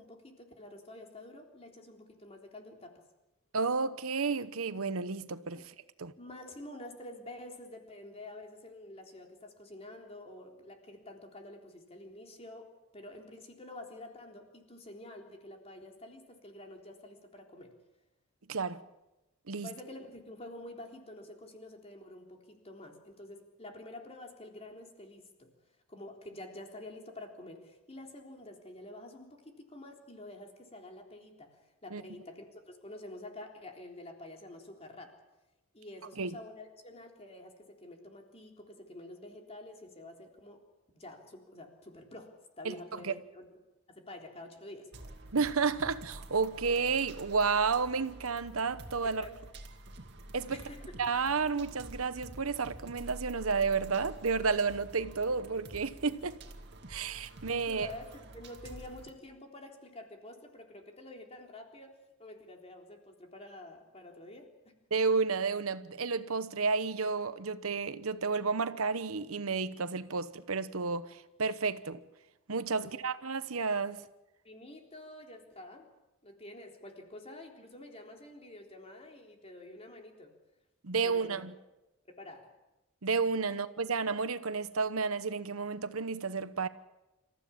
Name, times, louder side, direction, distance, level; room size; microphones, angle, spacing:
voice 1, 0.0-3.0 5.6-5.7 6.2-17.7 19.6-25.5 25.9-35.2 35.7-40.6 40.9-43.5 43.9-44.9 49.0-49.4 50.5-50.9 57.7-64.5 72.8-73.0 74.4-75.9 76.2-80.3 81.0-81.4 82.2-82.5 83.5-83.6, left 1 dB, 30° left, 3.6 m, -48 dB
voice 2, 3.5-5.6 6.0-6.1 18.5-18.8 19.5-19.7 31.9-32.0 36.2-36.4 42.6-43.1 45.3-49.2 50.3-50.6 51.0-56.4 56.9-57.9 64.9-72.0 72.5-74.0 80.8-81.5 83.0-86.7, right 4 dB, 80° right, 1.0 m, -31 dB
sound 1, 44.9-59.1, right 1 dB, 55° right, 2.3 m, -48 dB
27.0 x 15.0 x 8.7 m
head